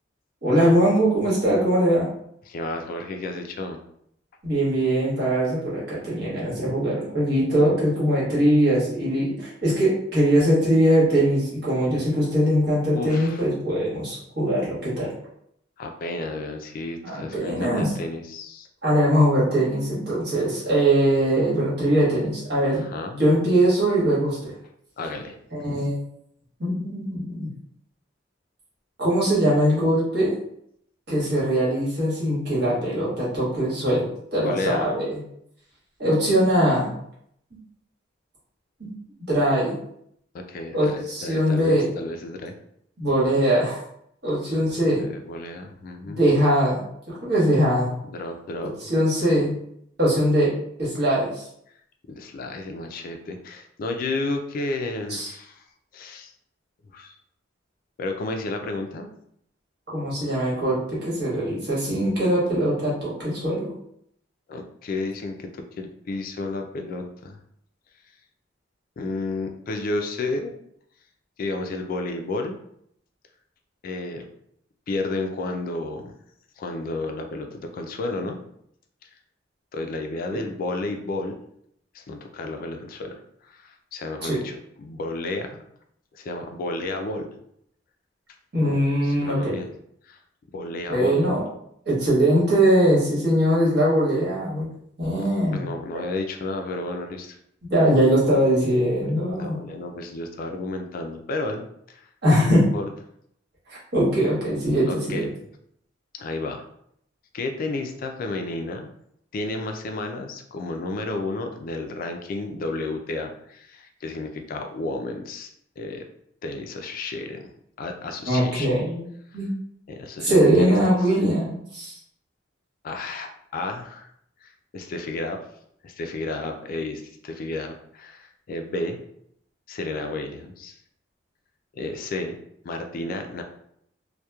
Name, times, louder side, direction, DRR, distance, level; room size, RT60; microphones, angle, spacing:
voice 1, 0.4-2.1 4.4-15.1 17.0-17.9 18.8-22.8 23.2-24.5 25.5-26.0 26.6-27.5 29.0-30.4 31.1-35.2 36.0-36.9 38.8-38.9 39.2-39.8 40.7-41.9 43.0-43.8 44.2-45.1 46.2-47.9 48.6-49.5 50.0-51.5 55.1-55.3 59.9-63.7 84.2-84.4 88.5-89.5 90.9-91.5 91.8-94.7 95.0-95.6 97.7-99.6 102.2-102.7 103.9-105.2 118.3-119.0 119.3-119.5 120.2-121.9, right 1 dB, 60° right, -7 dB, 1.3 m, -21 dB
voice 2, 2.5-3.8 12.9-13.5 15.8-18.7 22.7-23.2 25.0-25.4 34.3-34.9 40.3-42.5 44.5-46.2 48.1-48.8 52.1-55.7 55.9-56.3 56.9-57.2 58.0-59.1 64.5-67.4 69.0-70.5 71.4-72.6 73.8-74.3 74.9-76.1 76.6-78.5 79.0-79.1 79.7-81.4 81.9-85.6 86.1-87.3 88.6-89.7 90.0-90.2 90.5-91.2 95.5-97.4 99.3-102.1 102.5-102.9 104.9-105.4 106.1-106.7 107.3-108.9 109.3-115.5 115.8-116.1 116.4-117.4 117.8-118.8 119.9-120.8 122.8-124.1 124.4-125.4 125.8-129.0 129.7-130.8 131.7-132.4 132.6-133.4, left 2 dB, 50° left, 4 dB, 0.3 m, -32 dB
2.8 x 2.1 x 2.3 m, 0.71 s
head